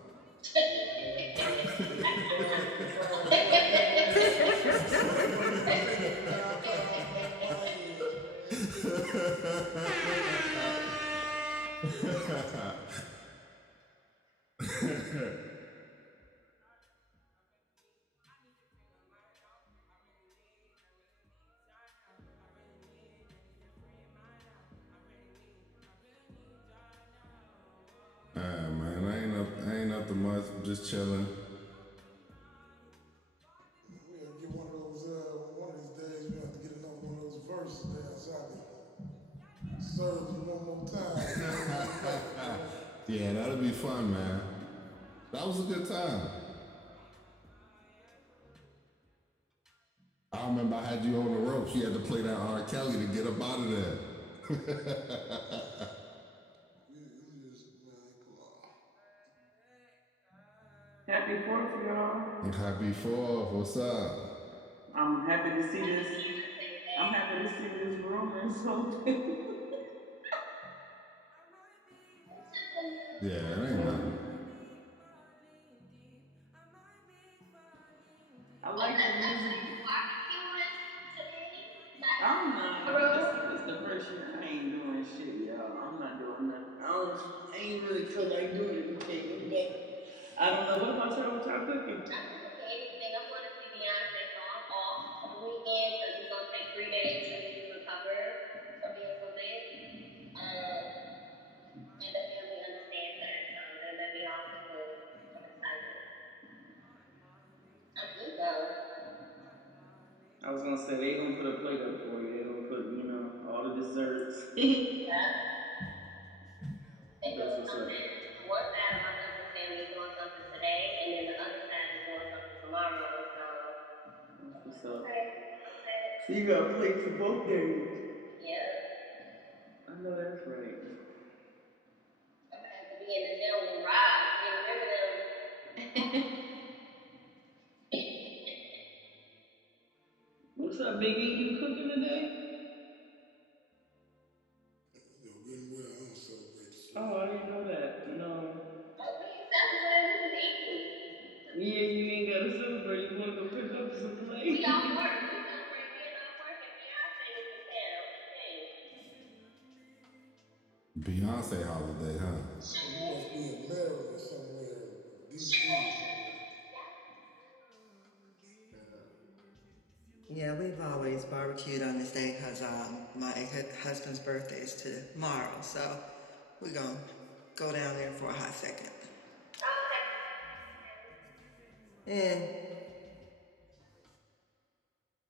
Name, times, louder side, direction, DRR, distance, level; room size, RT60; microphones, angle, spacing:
voice 1, 0.7-8.6 33.8-38.8 39.8-42.8 54.4-54.6 55.5-55.8 56.9-58.7 145.0-147.1 162.8-166.4 168.4-169.1, right 1 dB, 60° right, 0 dB, 1.8 m, -40 dB
voice 2, 1.4-2.2 2.6-3.0 4.2-4.4 4.7-7.1 8.0-8.2 8.5-13.0 14.6-15.3 18.2-18.4 19.1-19.6 21.7-21.9 22.2-23.4 23.8-25.5 25.8-32.9 33.4-34.0 34.5-34.6 37.0-37.1 37.8-38.0 39.0-40.1 40.8-44.5 45.0-46.4 46.9-48.5 50.3-56.2 59.0-59.2 59.7-59.9 60.3-61.0 62.4-64.7 71.3-72.7 73.2-74.1 74.5-76.2 76.5-78.7 81.7-82.0 84.9-85.1 90.1-90.2 101.9-102.1 102.8-102.9 104.5-104.6 104.9-105.0 105.5-105.6 107.2-107.7 109.4-110.3 115.8-115.9 116.6-116.9 118.9-119.0 159.1-159.3 159.6-160.3 160.9-162.7 167.4-168.0 168.4-168.7 169.2-169.5 170.2-170.4 181.4-182.1 183.0-183.1, equal, 5° right, -2 dB, 1.0 m, -37 dB
voice 3, 3.3-4.5 5.7-5.8 6.6-6.8 7.1-7.2 7.6-7.7 39.6-39.9 44.4-44.7 65.8-66.3 66.6-67.1 72.3-74.1 78.8-80.8 81.1-81.7 82.0-82.2 82.8-84.0 84.4-84.5 89.4-89.5 92.1-98.3 98.8-100.9 101.7-104.9 105.3-106.0 108.0-108.7 109.0-109.2 115.1-115.4 117.2-123.7 124.5-125.2 125.8-126.1 128.4-128.8 132.5-135.2 135.9-136.1 137.9-138.0 149.0-150.9 154.5-158.6 162.6-163.2 165.4-166.1 166.7-166.9 179.3-180.3 180.8-181.1, equal, 25° right, -4 dB, 2.7 m, -34 dB
voice 4, 4.1-5.7 170.3-176.0 176.6-177.1 177.6-178.9 182.1-182.5, left 3 dB, 75° left, 6 dB, 1.0 m, -34 dB
voice 5, 61.1-62.3 64.9-66.1 67.0-69.2 69.5-69.9 70.2-70.4 78.6-79.6 82.2-89.7 90.0-92.0 110.4-114.8 117.3-117.9 124.4-125.1 125.6-125.9 126.3-127.9 129.9-131.2 135.8-136.2 140.6-142.3 146.9-148.6 151.5-155.0, right 1 dB, 45° right, 0 dB, 2.0 m, -34 dB
30.0 x 11.0 x 3.9 m, 2.9 s
head